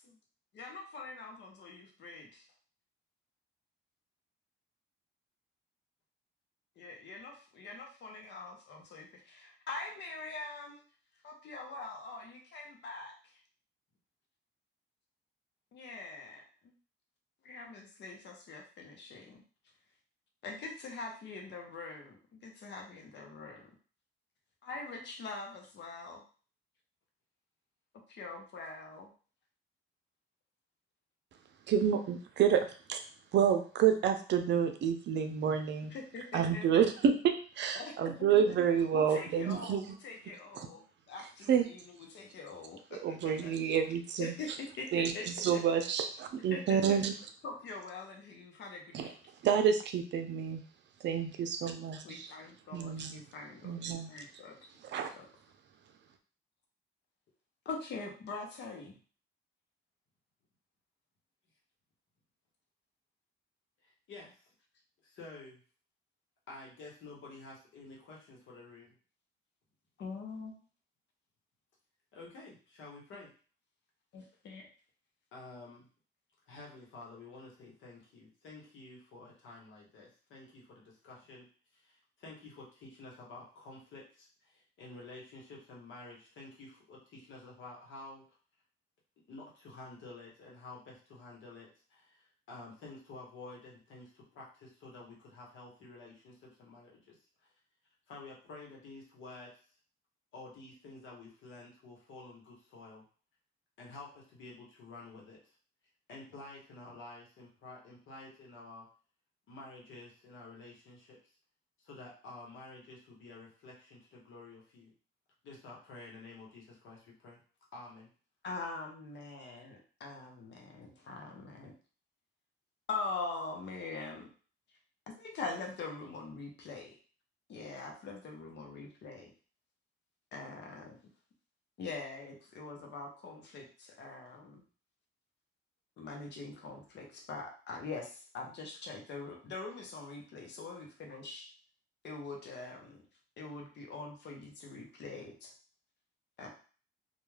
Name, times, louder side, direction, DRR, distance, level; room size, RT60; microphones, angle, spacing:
voice 1, 0.5-2.5 6.8-10.8 11.2-13.4 15.7-16.7 17.4-19.4 20.4-23.7 24.6-26.2 28.1-29.1 35.9-36.9 37.7-38.6 38.9-43.5 44.2-45.6 46.5-47.0 47.4-49.2 52.0-54.6 54.9-55.3 57.6-59.0 70.0-70.6 74.1-74.7 118.4-121.7 122.9-124.3 125.1-127.0 127.5-129.3 130.3-131.0 131.8-134.6 136.0-141.5 142.0-143.0 143.4-145.5 146.4-146.6, left 3 dB, 60° left, 2 dB, 0.8 m, -43 dB
voice 2, 31.7-33.0 33.3-35.9 36.3-40.0 40.6-40.7 41.5-41.7 43.0-44.3 44.9-47.1 48.9-49.1 49.4-50.6 51.0-52.3 52.7-53.2 53.6-54.1 54.9-55.1, right 8 dB, 65° right, 7 dB, 0.5 m, -29 dB
voice 3, 63.8-64.3 65.0-65.6 66.5-68.9 72.1-73.3 75.3-75.9 76.5-81.5 81.8-88.2 89.3-97.2 98.1-99.5 100.3-103.0 103.8-105.5 106.1-108.9 109.5-111.3 111.8-114.9 115.4-117.4 117.7-118.1, left 3 dB, 80° left, -3 dB, 1.1 m, -50 dB
2.3 x 2.2 x 3.2 m, 0.39 s
cardioid pair, 90°, 20 cm